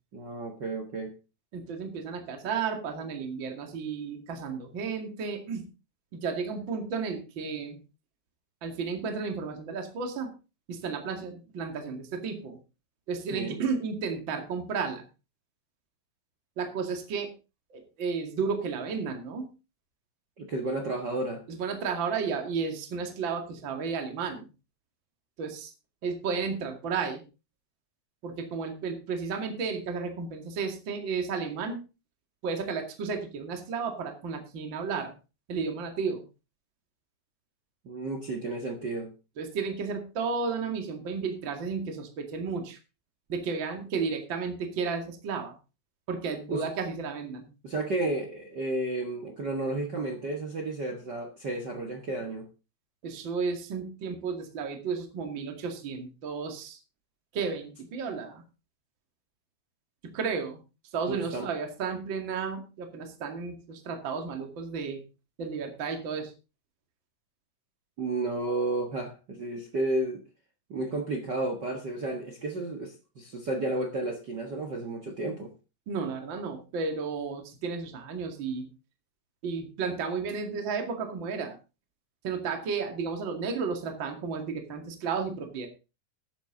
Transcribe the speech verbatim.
Ah, ok, ok. Entonces empiezan a cazar, pasan el invierno así cazando gente, y ya llega un punto en el que al fin encuentran la información de la esposa y está en la plantación de este tipo. Entonces tienen Sí. que intentar comprarla. La cosa es que es duro que la vendan, ¿no? Porque es buena trabajadora. Es buena trabajadora y, y es una esclava que sabe alemán. Entonces es, pueden entrar por ahí. Porque como el, el, precisamente el cazarrecompensas este es alemán, puede sacar la excusa de que quiere una esclava para con la quien hablar el idioma nativo. Mm, sí, tiene sentido. Entonces tienen que hacer toda una misión para infiltrarse sin que sospechen mucho, de que vean que directamente quiera a esa esclava, porque duda pues, que así se la vendan. O sea que eh, cronológicamente esa serie se, se desarrolla en qué año. Eso es en tiempos de esclavitud, eso es como mil ochocientos, ¿qué? veinte piola. Yo creo. Estados pues Unidos está... todavía está en plena, y apenas están en los tratados malucos de, de libertad y todo eso. No, ja, es que es muy complicado, parce. O sea, es que eso, eso está ya a la vuelta de la esquina, eso no fue hace mucho tiempo. No, la verdad no, pero sí tiene sus años y, y plantea muy bien en esa época cómo era. Se notaba que, digamos, a los negros los trataban como directamente esclavos y propiedad.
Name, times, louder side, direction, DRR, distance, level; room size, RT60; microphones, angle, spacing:
voice 1, 0.1-1.1 13.3-13.6 20.4-21.4 37.8-39.1 46.5-46.7 47.6-52.5 61.1-61.5 68.0-70.2 70.7-75.5, right 2 dB, 90° right, 3 dB, 0.9 m, -32 dB
voice 2, 1.5-5.6 6.1-7.8 8.6-10.3 10.7-12.6 13.1-15.0 16.6-17.3 17.7-19.5 21.5-24.5 25.4-25.7 26.0-27.2 28.2-31.8 32.4-35.1 35.5-36.2 39.4-42.8 43.3-45.5 46.1-47.5 53.0-56.8 57.3-58.4 60.0-60.6 60.9-65.0 65.4-66.3 75.9-78.7 79.4-81.6 82.2-85.7, right 5 dB, 35° right, 4 dB, 2.3 m, -33 dB
12.5 x 10.5 x 3.9 m, 0.31 s
omnidirectional pair, 4.5 m